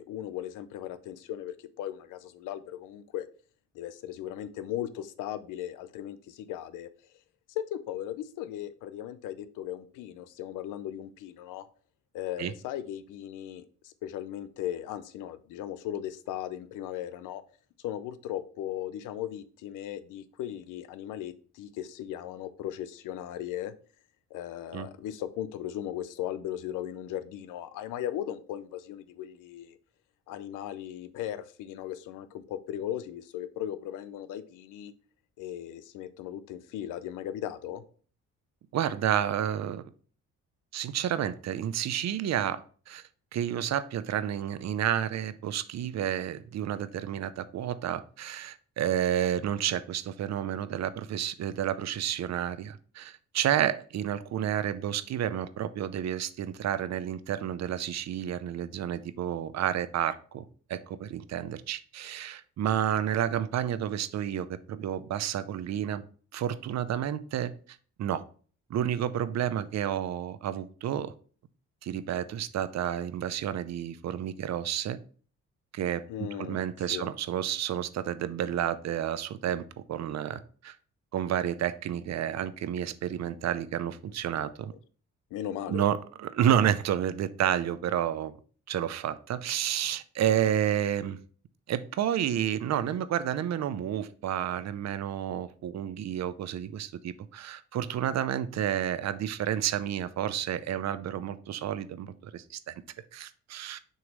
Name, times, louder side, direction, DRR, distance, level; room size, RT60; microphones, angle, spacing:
voice 1, 0.0-3.3 3.7-6.9 7.5-11.7 12.1-17.4 17.8-23.7 24.3-29.8 30.3-34.9 35.4-37.8 76.1-77.1 85.3-85.8, left 11 dB, 90° left, 13 dB, 0.6 m, -37 dB
voice 2, 38.7-39.9 40.7-42.6 42.9-43.0 43.3-66.0 66.3-67.5 68.0-68.2 68.7-71.1 71.8-75.0 75.7-76.0 76.4-80.7 81.1-84.7 85.7-88.3 88.7-91.2 91.7-102.7 103.1-103.8, right 10 dB, 60° right, 14 dB, 0.6 m, -30 dB
6.4 x 3.1 x 5.2 m, 0.43 s
cardioid pair, 90°, 30 cm